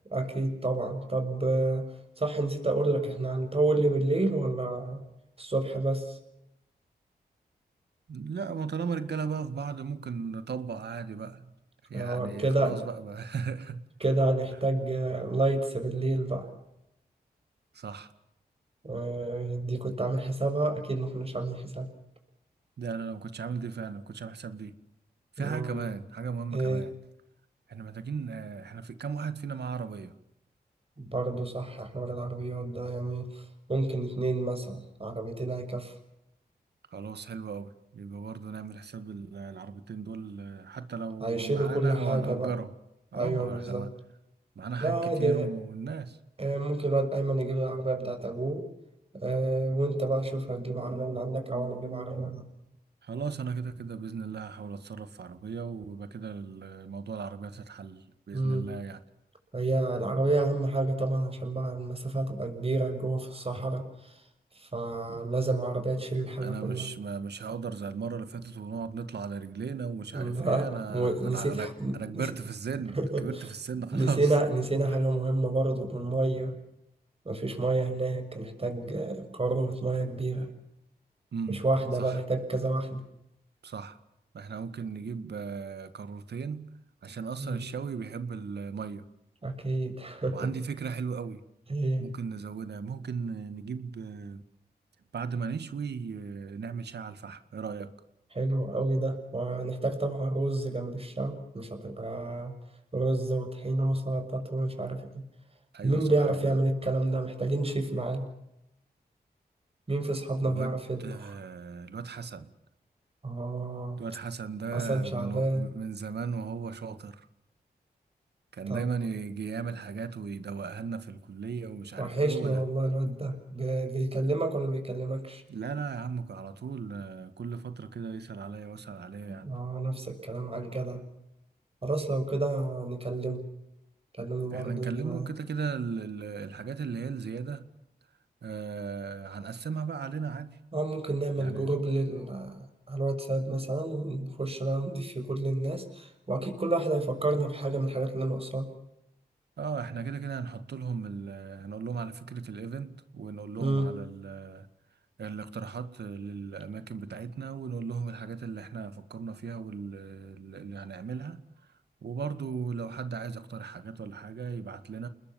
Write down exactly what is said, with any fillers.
أكيد طبعا. طب آه، صح، نسيت أقول لك إحنا هنطول ليه بالليل ولا الصبح بس؟ لا، ما طالما رجالة بقى في بعض ممكن نطبق عادي بقى. آه يعني خلاص كده. بقى, بقى. كده هنحتاج لايتس بالليل بقى. صح. آه دي كنت عامل حسابها؟ أكيد ما كناش عاملين حسابها. ده انا لو كنتش عامل دي فعلا ما كنتش عامل حساب دي. في حاجة مم. كمان، حاجة مهمة إيه؟ كمان. احنا محتاجين، آه، احنا في كام واحد فينا معاه عربية؟ برضه صح، حوار العربيات ده يعني ممكن اتنين مثلا، عربيتين هيكفوا. خلاص حلو قوي، يبقى برضه نعمل حساب ال- العربيتين دول، آه، حتى لو هيشيلوا كل معانا حاجة بقى. ونأجرهم. أيوه اه احنا ما- بالظبط. معانا لا حاجات كتير عادي. والناس. آه، ممكن الواد أيمن يجيب العربية بتاعت أبوه. آه، وأنت بقى شوف هتجيب عربية من عندك أو أنا أجيب عربية. خلاص انا كده كده بإذن الله هحاول اتصرف في عربية، ويبقى كده الموضوع العربيات هتتحل بإذن الله مم. يعني. هي العربية أهم حاجة طبعا، عشان بقى المسافة تبقى كبيرة جوه في الصحراء، فلازم عربية تشيل الحاجة انا كلها. مش ما مش هقدر زي المرة اللي فاتت ونقعد نطلع على رجلينا ومش عارف ايه. لا انا انا ونسيت ح... انا انا كبرت في السن، كبرت في السن خلاص. نسينا نسينا حاجة مهمة برضه، المية. مفيش مية هناك، محتاج قارورة مية كبيرة. مش امم واحدة بقى، صح. محتاج كذا واحدة. صح. احنا ممكن نجيب آه، قارورتين عشان اصلا مم. الشوي بيحب الميه. أكيد. وعندي فكره حلوه قوي. إيه؟ ممكن نزودها، ممكن نجيب آه، بعد ما نشوي آه، نعمل شاي على الفحم، ايه رايك؟ حلو أوي ده. وهنحتاج طبعا رز جنب الشام، مش هتبقى رز وطحينة وسلطات ومش عارف ايه. ايوه مين صح بيعرف يعمل كده. الكلام ده؟ محتاجين شيف معانا. مين في أصحابنا بيعرف الواد يطبخ؟ آه، الواد حسن. آه. الواد حسن ده حسن من شعبان. من زمان وهو شاطر. كان دايما طب يجي يعمل حاجات ويدوقها لنا في الكليه ومش عارف ايه وحشني ولا. والله الواد ده. بي- بيكلمك ولا بيكلمكش؟ لا لا يا عم، على طول آه، كل فتره كده يسأل عليا واسأل عليا يعني. آه نفس الكلام على الجدع. خلاص لو كده نكلمه. نكلمه احنا برضه نكلمه ن- كده كده، ال- ال- الحاجات اللي هي الزيادة آه هنقسمها بقى علينا عادي. اه ممكن نعمل يعني جروب لل على الواتساب مثلا، ونخش بقى نضيف فيه كل الناس، وأكيد كل واحد هيفكرنا بحاجة من الحاجات اللي ناقصاها. اه احنا كده كده هنحط لهم ال- هنقول لهم على فكرة الايفنت، ونقول لهم على أمم. ال- الاقتراحات للأماكن بتاعتنا، ونقول لهم الحاجات اللي احنا فكرنا فيها واللي هنعملها. وبرضو لو حد عايز يقترح حاجات ولا حاجة يبعت لنا.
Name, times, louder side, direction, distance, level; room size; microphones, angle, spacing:
voice 1, 0.1-5.0 5.4-6.2 11.9-12.8 14.0-16.5 18.8-21.9 25.4-25.8 26.5-26.8 31.0-35.9 41.2-42.5 43.1-43.9 44.8-45.5 46.4-48.7 49.1-52.5 58.3-58.7 59.5-64.2 64.6-66.9 70.1-72.3 72.9-73.3 73.9-76.6 77.2-80.5 81.5-83.0 87.4-87.6 89.4-90.5 91.7-92.1 98.3-102.6 102.9-105.2 105.8-108.3 109.9-111.3 113.2-114.0 114.7-115.7 118.7-118.8 122.0-125.4 129.3-131.0 131.8-133.4 134.1-135.3 140.7-148.7 153.6-154.0, right 2 dB, 35° right, 6.4 m, -29 dB
voice 2, 8.1-11.5 11.9-13.8 17.7-18.1 22.8-24.7 25.4-26.9 27.7-30.1 36.9-42.7 43.1-43.9 44.6-46.2 52.2-52.4 53.0-59.0 65.1-65.2 66.4-74.3 81.3-81.6 82.0-82.2 83.6-84.0 84.3-86.7 87.0-89.0 90.3-91.4 92.0-94.4 95.1-97.9 105.7-106.1 110.4-112.5 114.0-117.3 118.5-122.6 125.5-129.5 134.5-137.6 138.4-140.6 141.4-141.7 149.6-154.7 155.2-161.4 162.0-165.1, right 5 dB, 85° right, 2.1 m, -36 dB
30.0 x 20.5 x 7.2 m
cardioid pair, 70°, 17 cm